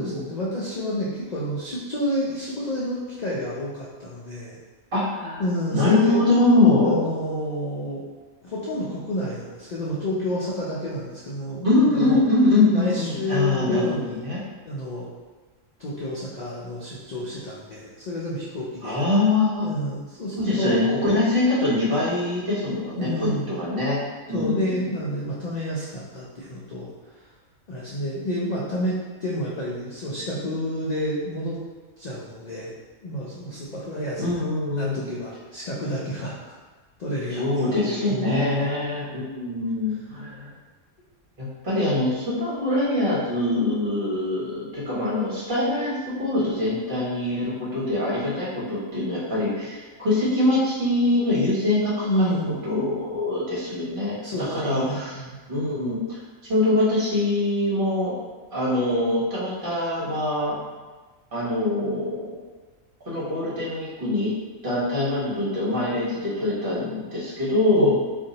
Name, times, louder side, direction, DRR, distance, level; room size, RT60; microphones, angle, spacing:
voice 1, 0.0-4.6 5.4-6.2 6.8-8.0 8.4-12.2 12.7-14.2 14.6-15.1 15.8-19.0 19.6-20.8 23.0-23.5 24.3-27.3 27.7-31.6 32.0-32.7 33.0-34.4 34.7-36.5 37.0-38.8 39.9-40.0 52.0-52.6 54.2-55.4 67.7-68.0, equal, 70° left, -5 dB, 0.4 m, -30 dB
voice 2, 4.9-5.4 5.7-7.0 11.6-13.8 14.2-14.4 18.8-19.7 20.4-24.0 24.3-24.8 34.2-35.1 37.3-40.6 41.4-52.3 52.6-54.1 54.5-55.2 55.5-56.2 56.5-58.1 58.5-60.6 61.3-62.4 63.0-64.3 64.6-68.0, left 2 dB, 45° right, -8 dB, 1.3 m, -23 dB
2.7 x 2.5 x 3.9 m, 1.3 s
omnidirectional pair, 1.4 m